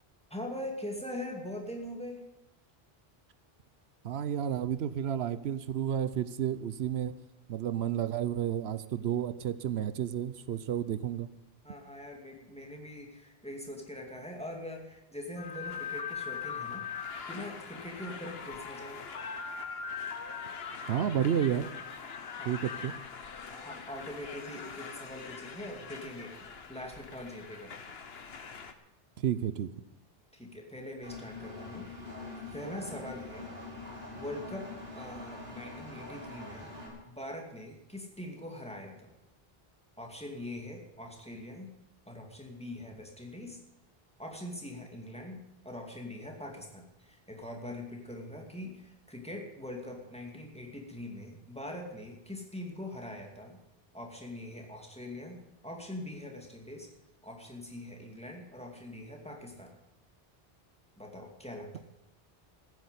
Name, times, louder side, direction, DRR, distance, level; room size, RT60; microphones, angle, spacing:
voice 1, 0.3-2.2 11.6-16.8 17.2-19.0 22.4-22.6 23.5-27.8 30.3-31.9 32.5-33.5 34.1-34.7 34.9-36.7 37.0-39.1 40.0-41.7 42.1-43.6 44.2-53.6 53.9-56.9 57.2-59.7 61.0-61.8, left 1 dB, 5° left, 1 dB, 2.4 m, -42 dB
voice 2, 4.0-7.1 7.5-11.3 20.9-21.7 22.5-22.9 29.2-29.7, right 9 dB, 90° right, 15 dB, 1.0 m, -31 dB
Trenet de Nadal, 15.4-28.7, left 6 dB, 75° left, 1.3 m, -42 dB
Engine, 31.0-36.9, left 3 dB, 70° right, 5.1 m, -44 dB
14.5 x 9.7 x 8.2 m, 0.91 s
omnidirectional pair, 1.0 m